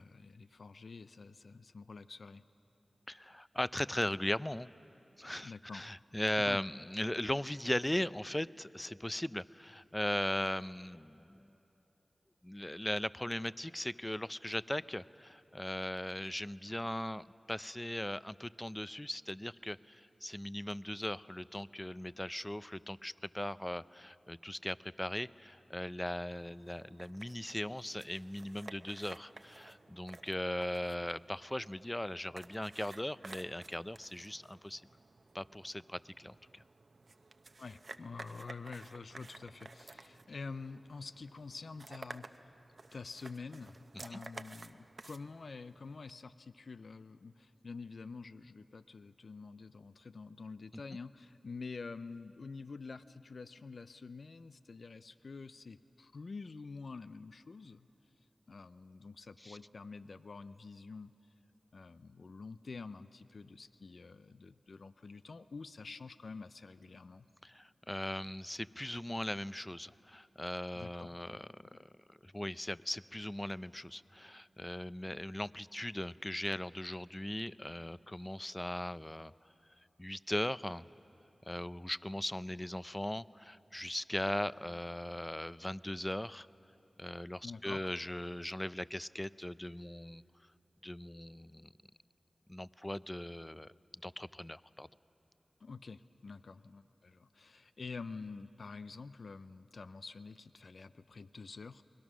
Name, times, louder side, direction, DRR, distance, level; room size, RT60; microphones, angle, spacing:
voice 1, 0.0-2.4 5.4-5.9 6.5-6.6 37.6-42.6 42.9-57.9 58.5-61.1 61.7-67.3 70.7-71.2 71.7-71.8 87.4-87.8 95.6-101.8, left 4 dB, 80° left, 13 dB, 0.4 m, -47 dB
voice 2, 3.1-4.7 5.2-11.5 12.4-34.8 35.3-36.6 43.9-44.2 59.4-59.6 67.4-79.3 80.0-80.9 81.5-86.5 87.0-90.2 90.8-91.7 92.5-93.7 94.0-94.9, left 1 dB, 20° left, 17 dB, 0.4 m, -39 dB
Hair Brush, 26.3-46.1, right 3 dB, 65° right, 0.7 m, -54 dB
29.0 x 21.0 x 6.2 m, 2.8 s
cardioid pair, 40°, 0 cm